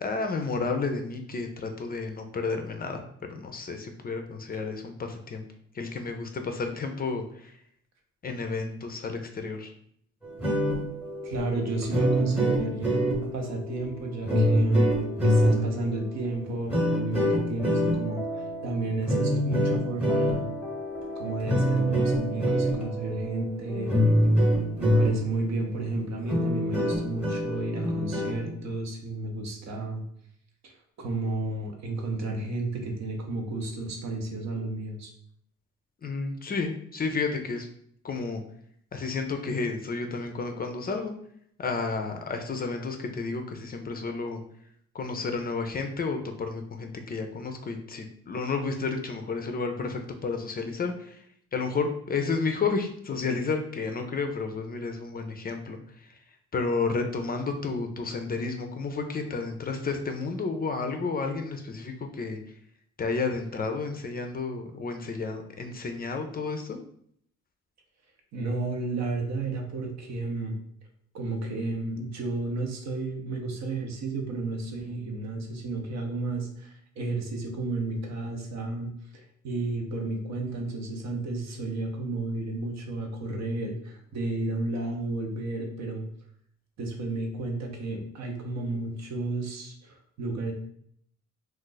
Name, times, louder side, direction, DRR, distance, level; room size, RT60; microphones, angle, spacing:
voice 1, 0.0-5.4 5.7-7.6 8.2-9.7 36.0-37.7 38.0-38.4 38.9-41.1 41.6-44.4 44.9-51.2 51.5-56.2 56.5-62.4 63.0-66.8, left 4 dB, 30° left, 5 dB, 0.4 m, -31 dB
sound 1, 10.2-25.4 25.9-26.0 26.2-28.4, equal, 5° right, 1.0 m, -26 dB
voice 2, 11.2-14.9 15.2-20.4 21.2-24.0 24.8-30.0 30.6-35.1 68.3-70.5 71.1-86.0 86.8-90.5, right 2 dB, 65° right, 3 dB, 0.8 m, -32 dB
2.4 x 2.4 x 3.8 m, 0.67 s
cardioid pair, 90°, 30 cm